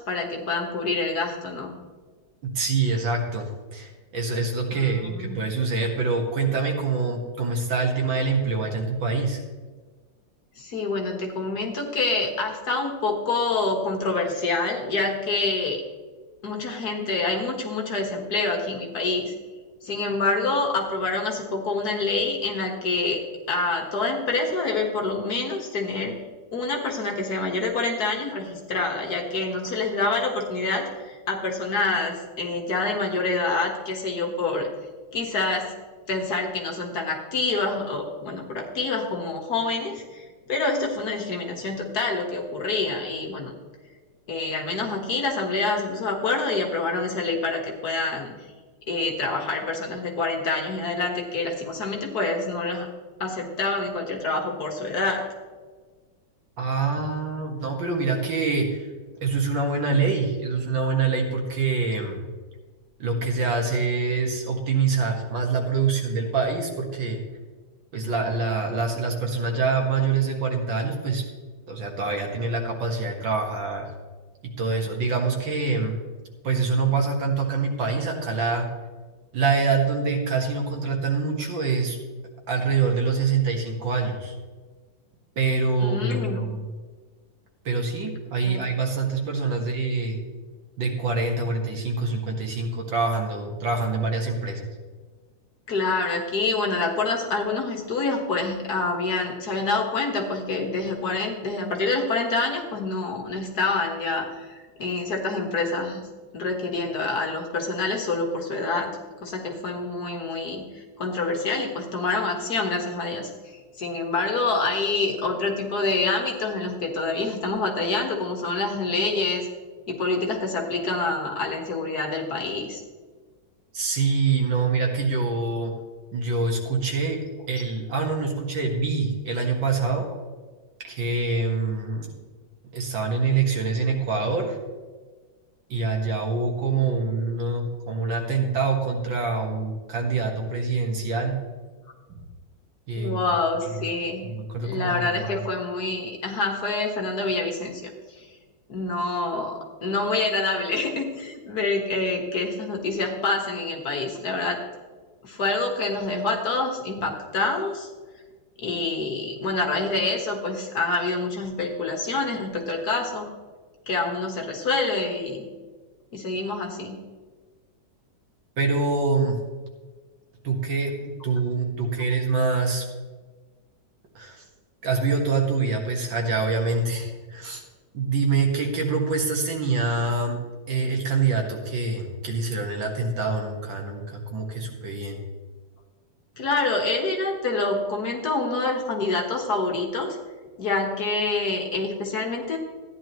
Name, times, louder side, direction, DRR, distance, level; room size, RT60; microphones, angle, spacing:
voice 1, 0.0-1.7 4.7-5.4 10.6-15.8 16.4-19.3 19.8-23.2 23.5-26.2 26.5-34.7 35.1-35.7 36.1-43.5 44.3-48.3 48.9-52.9 53.2-55.3 85.8-86.5 88.4-88.6 95.7-106.0 106.3-119.5 119.9-122.8 143.0-144.3 144.6-147.9 148.2-148.3 148.7-154.6 155.2-157.9 158.6-163.3 163.9-165.5 166.1-167.0 186.4-190.2 190.6-192.6, left 3 dB, 55° left, 1 dB, 1.9 m, -27 dB
voice 2, 2.6-9.4 56.6-58.9 59.2-62.2 63.0-67.2 67.9-71.2 71.7-73.9 74.6-76.0 76.4-78.7 79.3-82.0 82.5-84.3 85.4-86.7 87.7-90.2 90.8-94.7 123.7-125.7 126.1-127.2 127.5-130.1 130.9-132.1 132.7-134.6 135.7-141.4 142.1-142.3 142.9-143.2 144.2-145.0 168.6-169.4 170.4-172.8 174.2-174.4 174.8-177.6 177.9-180.4 180.7-185.2, right 4 dB, 75° right, 2 dB, 2.3 m, -25 dB
14.0 x 10.0 x 3.0 m, 1.4 s
omnidirectional pair, 2.1 m